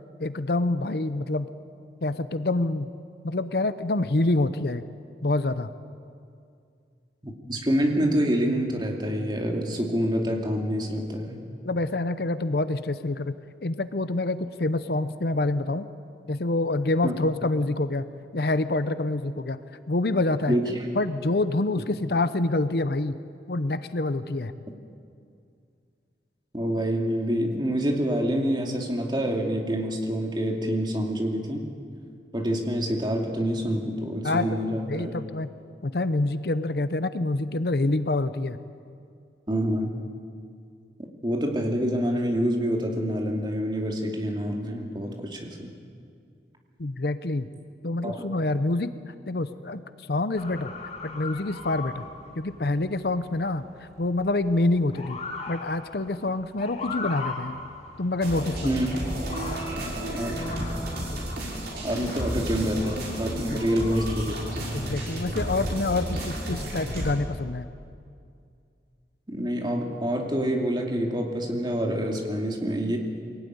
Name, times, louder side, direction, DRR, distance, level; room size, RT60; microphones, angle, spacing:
voice 1, 0.2-1.5 2.0-2.9 3.2-4.8 5.2-5.7 11.6-13.3 13.6-15.9 16.3-18.1 18.3-19.6 19.9-20.6 21.0-23.2 23.5-24.5 34.2-34.5 34.9-35.5 35.8-38.6 46.8-47.5 47.8-49.8 50.1-50.7 51.0-52.1 52.3-57.6 58.0-58.8 63.5-63.6 64.7-67.7, left 2 dB, 60° left, 12 dB, 0.8 m, -26 dB
voice 2, 7.2-11.4 17.0-17.1 20.5-20.8 26.5-31.7 32.3-35.1 39.5-39.9 41.2-45.7 48.0-48.2 58.6-58.9 60.1-60.7 61.8-64.3 69.3-73.0, equal, 25° right, 1 dB, 2.6 m, -27 dB
Motor vehicle (road) / Siren, 50.4-65.9, left 3 dB, 40° left, 2.6 m, -41 dB
sound 1, 58.2-67.1, right 1 dB, 60° right, 6.1 m, -32 dB
23.0 x 17.5 x 9.6 m, 2.4 s
head